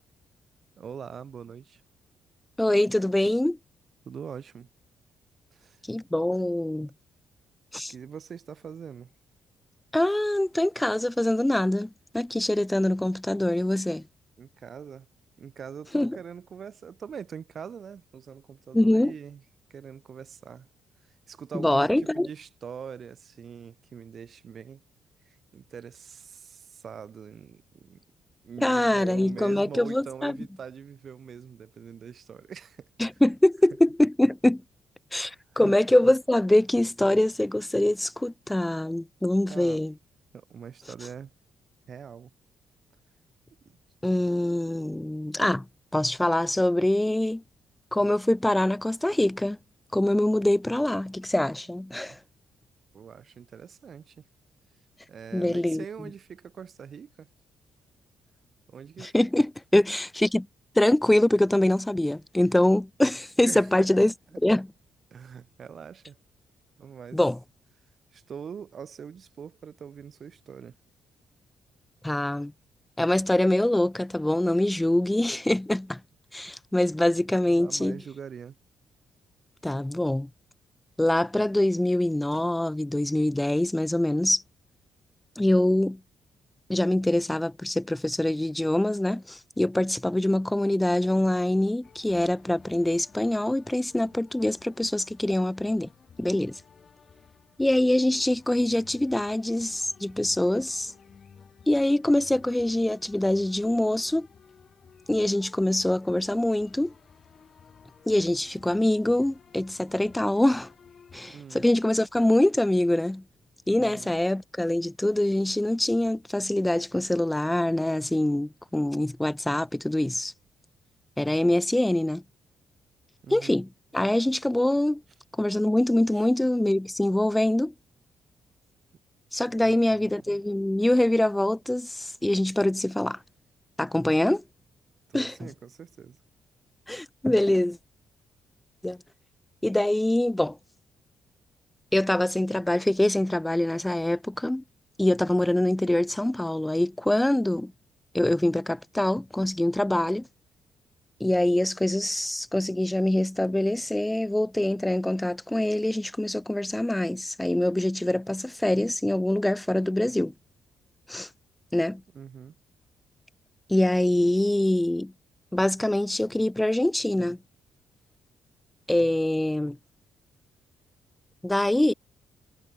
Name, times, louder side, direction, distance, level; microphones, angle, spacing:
voice 1, 0.8-1.8 4.0-4.7 5.5-5.8 7.9-9.1 14.4-15.1 15.4-19.4 19.7-20.7 21.3-24.8 25.3-28.0 28.4-32.9 35.5-35.7 39.5-39.8 40.3-41.3 41.9-42.3 43.6-43.8 52.1-52.2 52.9-54.3 55.1-57.3 58.7-59.3 63.4-64.1 65.1-66.2 66.8-67.2 68.1-70.8 77.1-78.6 111.3-111.7 113.8-114.2 123.2-123.6 126.1-126.2 129.5-130.3 135.1-136.2 162.1-162.5, right 7 dB, 50° right, 2.9 m, -43 dB
voice 2, 2.6-3.6 5.8-6.9 7.7-7.9 9.9-14.0 15.9-16.2 18.7-19.1 21.5-22.3 28.6-30.4 33.0-34.6 35.1-39.9 44.0-45.7 45.9-47.4 47.9-49.6 49.9-52.2 55.3-55.8 59.0-60.5 60.7-64.1 64.4-64.7 67.1-67.4 72.0-72.5 73.0-76.0 76.3-78.0 79.6-80.3 81.0-84.4 85.4-86.0 86.7-95.9 96.2-96.6 97.6-100.9 101.7-104.3 105.1-106.9 108.1-110.7 111.1-113.2 113.7-120.3 121.2-122.2 123.3-125.0 125.3-127.7 129.3-133.2 133.8-134.4 135.1-135.4 136.9-137.8 138.8-139.0 139.6-140.6 141.9-144.6 145.0-147.7 148.1-150.3 151.2-160.3 161.1-161.3 161.7-162.0 163.7-165.1 165.5-167.4 168.9-169.8 171.4-171.9, left 1 dB, 10° left, 0.4 m, -24 dB
sound 1, 91.8-111.2, left 6 dB, 45° left, 4.6 m, -55 dB
cardioid pair, 90°, 0 cm